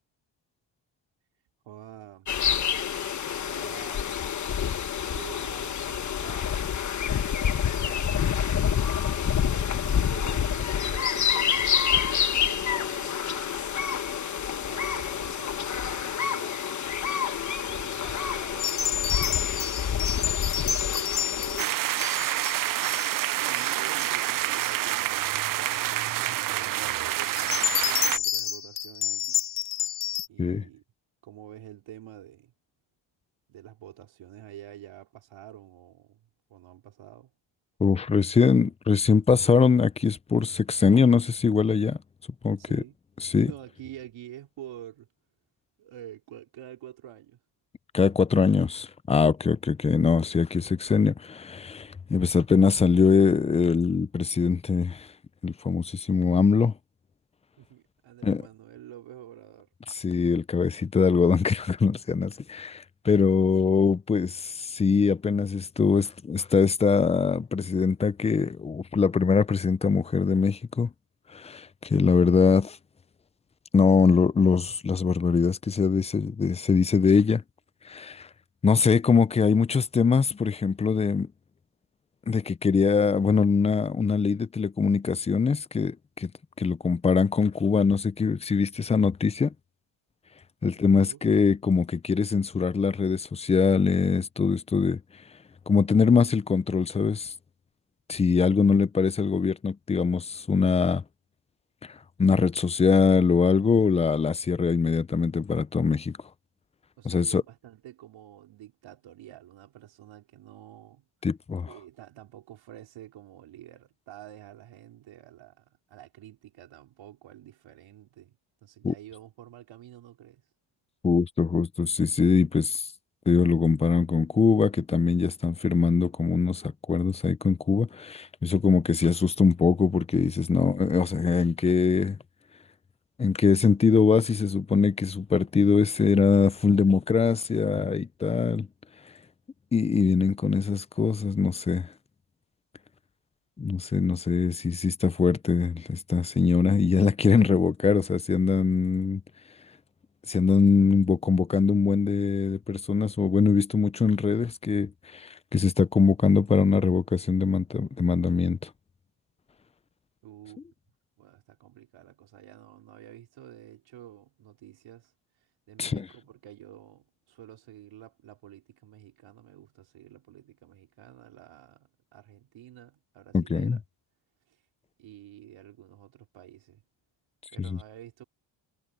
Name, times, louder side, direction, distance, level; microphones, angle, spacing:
voice 1, 1.6-2.3 3.4-4.2 5.0-6.7 7.2-8.3 9.4-13.7 14.6-16.8 17.3-19.1 19.9-20.4 20.7-22.3 23.4-29.4 30.3-30.8 31.2-32.5 33.5-37.3 42.6-42.9 43.4-45.1 45.8-47.4 57.6-59.7 90.6-91.2 107.0-111.0 111.7-120.4 160.2-160.6 161.2-165.1 165.4-173.8 174.5-174.6 175.0-176.8 177.5-178.2, right 12 dB, 75° right, 4.1 m, -47 dB
sound 1, 2.3-21.6, left 8 dB, 40° left, 1.3 m, -27 dB
sound 2, 18.6-23.1 23.6-24.1 24.6-24.7 27.3-30.3, left 9 dB, 60° left, 1.7 m, -29 dB
sound 3, 21.6-28.2, right 14 dB, 45° right, 0.5 m, -27 dB
voice 2, 37.8-42.0 42.4-42.8 43.2-43.5 47.9-55.1 55.4-56.7 58.2-58.4 60.0-70.9 71.3-72.8 73.7-77.4 77.8-78.3 78.6-81.3 82.3-86.3 86.6-89.5 90.6-95.0 95.7-97.3 98.1-101.0 101.8-106.2 107.0-107.4 111.2-111.7 118.8-118.9 121.0-122.9 123.3-132.2 133.2-138.7 139.7-141.9 143.6-149.2 150.3-158.7 165.8-166.1 173.3-173.8 177.6-177.8, left 5 dB, 15° left, 0.4 m, -23 dB
cardioid pair, 130°, 46 cm